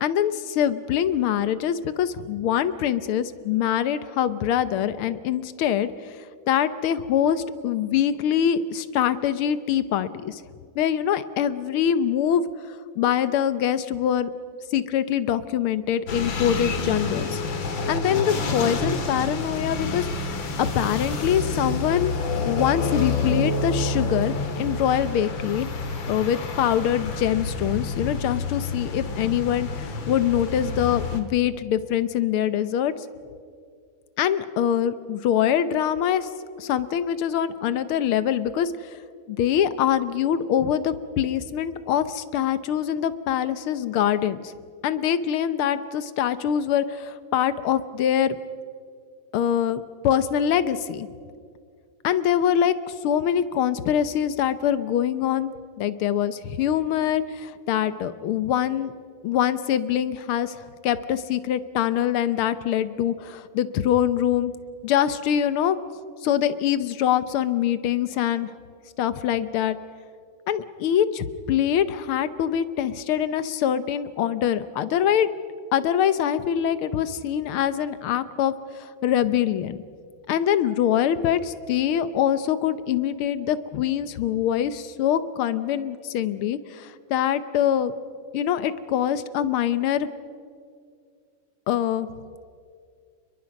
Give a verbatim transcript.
And then sibling marriages, because one princess married her brother, and instead that they host weekly strategy tea parties where you know every move by the guest were secretly documented in coded journals. And then the poison paranoia, because apparently someone once replayed the sugar in royal bakery uh, with powdered gemstones, you know just to see if anyone would notice the weight difference in their desserts. And uh, royal drama is something which is on another level, because they argued over the placement of statues in the palace's gardens, and they claimed that the statues were part of their uh, personal legacy. And there were like so many conspiracies that were going on. Like there was humor that uh, one one sibling has kept a secret tunnel, and that led to the throne room, just to you know so the eavesdrops on meetings and stuff like that. And each plate had to be tested in a certain order, otherwise otherwise I feel like it was seen as an act of rebellion. And then royal pets, they also could imitate the queen's voice so convincingly that uh, you know it caused a minor uh,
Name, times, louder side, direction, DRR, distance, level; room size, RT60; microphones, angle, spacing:
voice 1, 0.0-6.2 6.5-10.4 10.8-14.3 14.7-17.4 17.9-22.1 22.5-25.7 26.1-32.9 34.2-36.3 36.6-39.0 39.3-44.5 44.8-48.4 49.3-51.1 52.0-55.5 55.8-58.9 59.2-64.5 64.8-65.8 66.2-68.5 69.0-69.8 70.5-75.3 75.7-79.8 80.3-87.9 88.3-90.1 91.7-92.1, left 9 dB, 80° left, 13 dB, 1.8 m, -24 dB
sound 1, 16.1-31.2, left 3 dB, 65° left, 2.5 m, -28 dB
29.5 x 22.0 x 5.3 m, 2.2 s
omnidirectional pair, 2.3 m